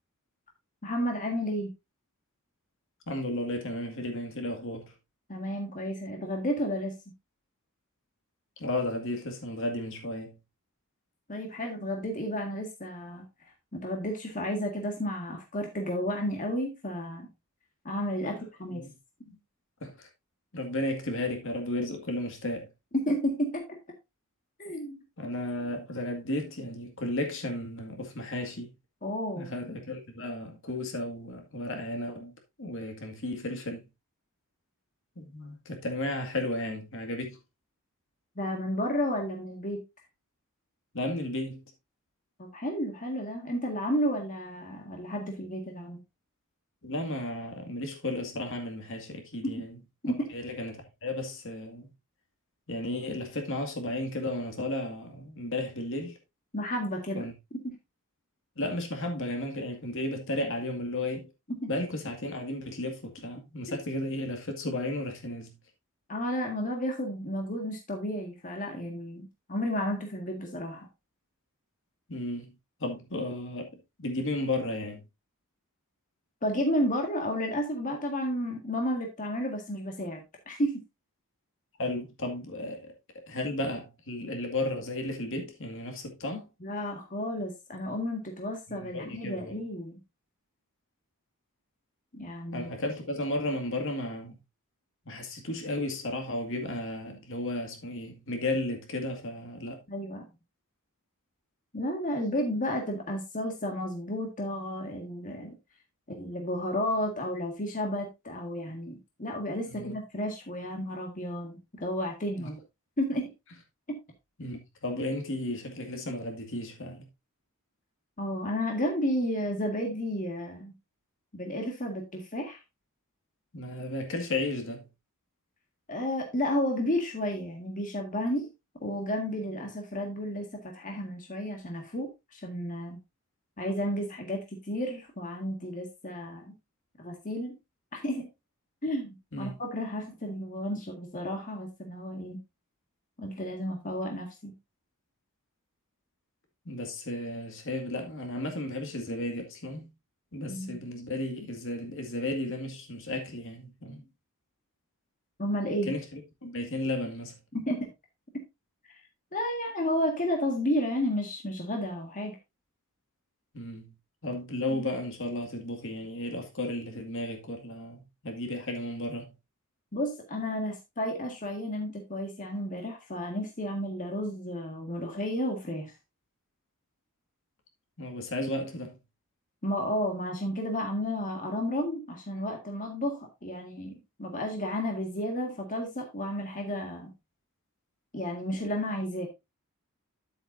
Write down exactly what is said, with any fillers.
محمد عامل ايه؟ الحمد لله، والله تمام يا فريدة. انت ايه الاخبار؟ تمام كويسة، اتغديت ولا لسه؟ اه، اتغديت لسه متغدي من شويه. طيب حلو، اتغديت ايه بقى؟ انا لسه ما اتغديتش، فعايزة كده اسمع افكار تجوعني قوي، فاعمل الاكل بحماس. ربنا يكتبها لك يا رب ويرزق كل مشتاق. انا اتغديت يعني كوليكشن اوف محاشي. اوه. أخد- اكلت بقى كوسه وورق عنب وكان فيه فلفل. كانت تنويعها حلوه يعني عجبتني. ده من بره ولا من البيت؟ لا، من البيت. طب حلو حلو، ده انت اللي عامله ولا ولا حد في البيت اللي عامله؟ لا، ما ماليش خلق الصراحه اعمل محاشي اكيد يعني مامتي هي اللي كانت عاملاه بس. يعني إيه، لفيت معاه صباعين كده وانا طالع امبارح بالليل. محبة كده. كنت لا، مش محبة كمان، يعني كنت ايه بتريق عليهم اللي هو ايه. بقالكوا ساعتين قاعدين بتلفوا وبتاع، مسكت كده ايه لفيت صباعين ورحت نازل. اه لا، الموضوع بياخد مجهود مش طبيعي، فلا يعني عمري ما عملته في البيت بصراحة. امم طب آه بتجيبيه من بره يعني؟ بجيب من بره، او للاسف بقى طبعا ماما اللي بتعمله، بس مش بساعد. حلو. طب آه هل بقى اللي بره زي اللي في البيت يعني نفس الطعم؟ لا خالص، انا امي بتتوصى من رأيي كده بالحاجه برضه. ايه انا يعني. اكلته كذا مرة من بره، ما ما حسيتوش قوي الصراحة. هو بيبقى اللي هو اسمه ايه مجلد كده فلا. ايوه. لا لا، البيت بقى تبقى الصلصه مظبوطه، ال- البهارات، او لو في شبت او يعني، لا بيبقى لسه كده فريش، ويا نهار ابيض جوعتني والله. مم. طب انتي شكلك لسه ما اتغديتيش فعلا. اه انا جنبي زبادي بالقرفه بالتفاح. ما باكلش عيش ده. آه لا، هو كبير شويه يعني بيشبعني، وجنبي للاسف راد بول لسه فاتحاها من شويه عشان افوق، عشان عايزة أنجز حاجات كتير، وعندي لسه غسيل. وأنا مم. بكره هغسل وأنشر بصراحة، بس اللي هو إيه، قلت لازم أفوق نفسي. بس آه، شايف، لا انا عامه ما بحبش الزبادي اصلا. بس مم. بالنسبه لي الز- الزبادي ده مش مش اكل يعني فاهم؟ أمال إيه؟ كانك شربت كوبايتين لبن مثلا. لا يعني هو كده تصبيرة يعني، مش مش غدا أو حاجة. مم. طب لو بقى ان شاء الله هتطبخي، يعني ايه الافكار اللي في دماغك، ولا هتجيبي حاجه من بره؟ بص أنا لسه فايقة شوية، نمت كويس يعني امبارح، فنفسي أعمل رز وملوخية وفراخ. آه، بس عايز وقت ده. ما اه ما عشان كده بقى عاملة أرمرم عشان وقت المطبخ يعني، ما بقاش جعانة بزيادة فتلصق وأعمل حاجة يعني مش اللي أنا عايزاه.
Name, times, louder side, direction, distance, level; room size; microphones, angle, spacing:
voice 1, 0.8-1.7 5.3-6.9 11.3-13.2 13.7-17.3 17.9-18.8 22.9-23.8 24.6-25.0 29.0-29.5 38.4-39.8 42.4-46.0 49.4-49.5 50.0-50.3 56.5-57.3 57.6-57.8 61.5-61.7 63.7-63.8 66.1-70.9 76.4-80.8 86.6-90.0 92.1-92.7 99.9-100.3 101.7-105.5 106.1-112.6 113.0-113.3 113.9-114.0 118.2-120.7 121.3-122.6 125.9-128.5 128.8-133.0 133.6-134.4 134.7-136.5 137.0-137.6 137.9-138.3 138.8-142.4 143.2-144.5 150.5-150.8 155.4-155.9 157.5-157.9 159.3-162.4 169.9-175.9 179.6-187.1 188.1-189.3, equal, 35° left, 1.8 m, -32 dB
voice 2, 3.1-4.9 8.6-10.3 18.2-18.4 18.7-18.9 19.3-19.4 19.8-20.1 20.5-22.7 25.2-28.7 29.4-32.3 32.6-33.8 35.2-37.4 40.9-41.6 46.8-49.8 50.3-51.9 52.7-56.2 57.1-57.3 58.6-61.3 61.7-65.5 72.1-72.5 72.8-73.7 74.0-75.0 81.8-82.9 83.3-86.5 88.7-89.6 92.5-94.4 95.1-99.8 109.7-110.0 112.4-112.5 114.4-117.1 123.5-124.9 139.3-139.6 146.7-149.9 150.3-154.0 155.8-157.3 163.5-163.9 164.2-169.3 178.0-179.0, left 1 dB, 60° left, 2.1 m, -34 dB
9.7 x 8.4 x 2.6 m
head